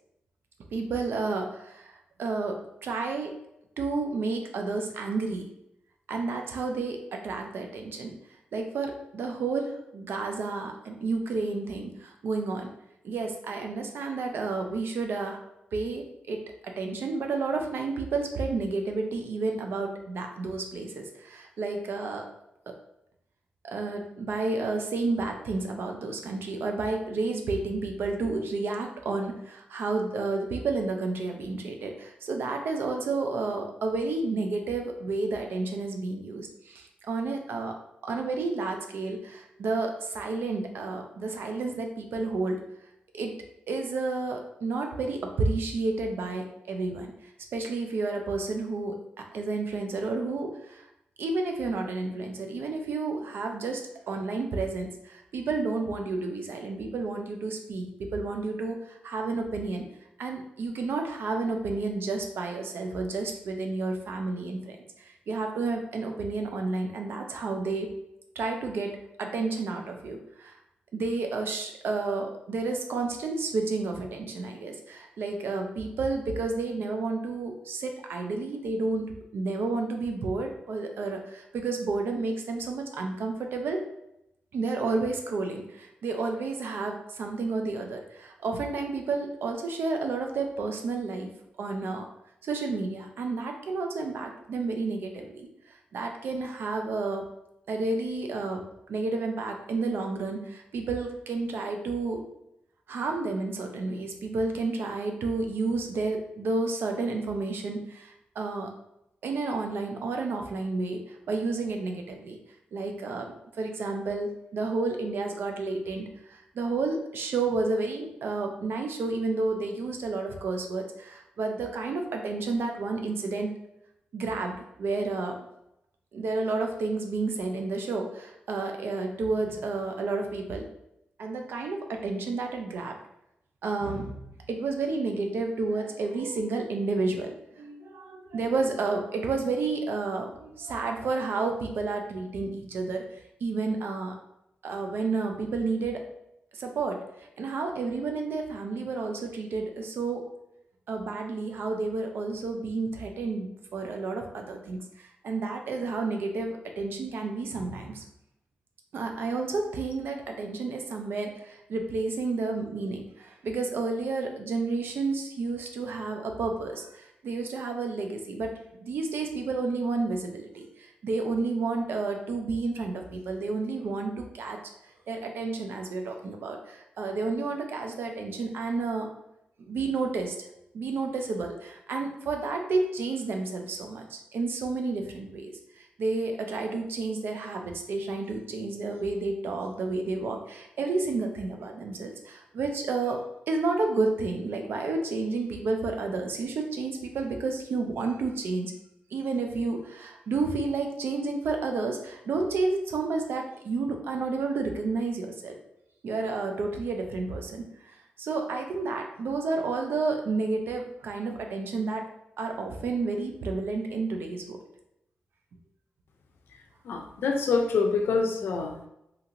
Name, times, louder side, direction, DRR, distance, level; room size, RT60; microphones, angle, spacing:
voice 1, 0.7-3.3 3.8-5.5 6.1-8.2 8.5-12.7 13.0-15.4 15.7-22.3 22.7-22.8 23.6-37.8 38.0-42.6 43.1-43.3 43.7-50.9 51.2-59.9 60.2-67.9 68.4-70.6 70.9-83.8 84.5-92.1 92.4-97.2 97.7-102.2 102.9-108.7 109.2-112.4 112.7-123.5 124.1-125.4 126.1-130.7 131.2-133.0 133.6-134.2 134.5-144.2 144.6-146.0 146.5-150.2 150.9-158.0 158.9-174.6 174.8-179.1 179.6-180.5 180.7-193.2 193.5-198.7 199.1-205.6 206.0-212.0 212.4-214.6, right 3 dB, 85° right, 4 dB, 0.4 m, -31 dB
voice 2, 216.9-218.9, left 4 dB, 85° left, 4 dB, 0.4 m, -26 dB
2.8 x 2.5 x 2.8 m, 0.83 s
wide cardioid pair, 110°, 4 cm